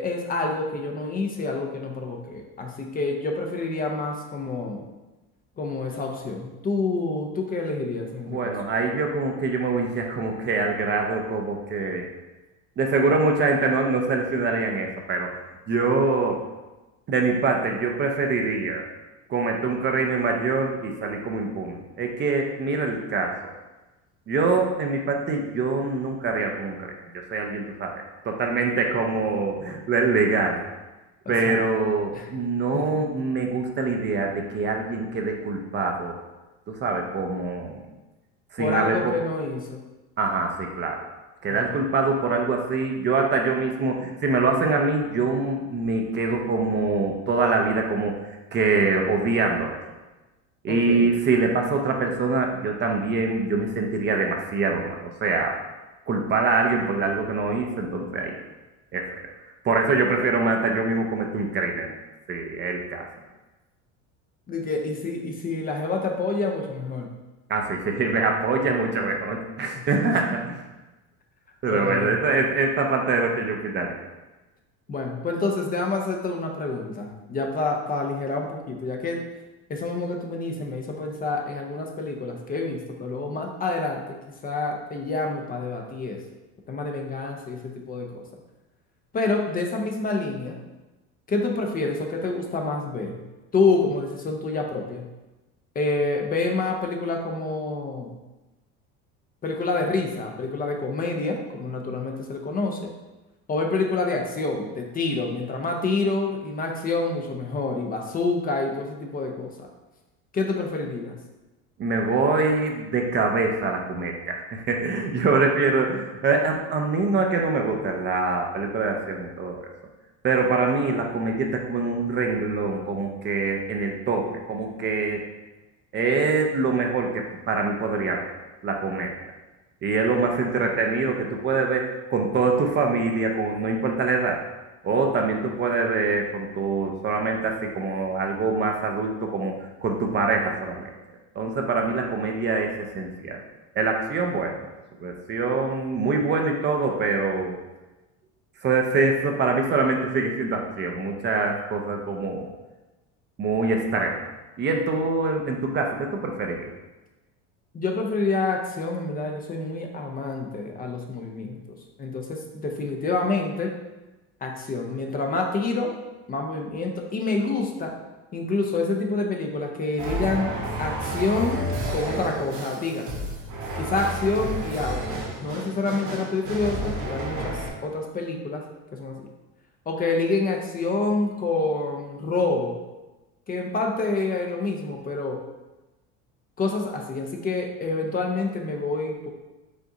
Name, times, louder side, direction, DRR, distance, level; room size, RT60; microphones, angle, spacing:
voice 1, 0.0-4.8 5.6-8.5 31.3-31.6 32.1-32.3 32.7-33.1 38.6-39.8 41.5-41.9 50.7-51.1 64.5-67.1 69.7-70.1 71.7-72.5 74.9-79.2 79.7-84.2 84.4-86.2 86.7-88.2 89.1-90.6 91.3-93.2 93.5-95.0 95.7-98.1 99.4-102.9 103.5-109.5 110.3-111.2 157.7-161.6 162.0-163.8 164.4-166.0 166.3-167.9 168.3-170.5 170.8-173.2 173.8-178.7 178.9-179.3 179.9-182.8 183.5-185.4 186.6-189.3, left 3 dB, 25° left, 2 dB, 0.6 m, -27 dB
voice 2, 8.3-12.1 12.8-15.3 15.7-16.4 17.1-18.8 19.3-23.5 24.3-30.6 31.3-36.1 36.7-37.8 38.5-39.2 40.2-41.0 41.4-49.8 50.6-55.6 56.1-58.4 58.9-59.3 59.6-61.9 62.3-63.1 67.5-70.6 71.6-73.9 111.8-119.7 120.2-125.2 125.9-128.3 128.6-129.1 129.8-134.4 134.8-140.9 141.4-143.4 143.8-144.6 145.0-147.6 148.6-152.5 153.4-154.3 154.6-156.7, right 4 dB, 30° right, 2 dB, 0.6 m, -24 dB
sound 1, 170.0-177.7, right 1 dB, 55° right, 1.3 m, -31 dB
5.1 x 2.6 x 3.8 m, 1.1 s
supercardioid pair, 105°, 35 cm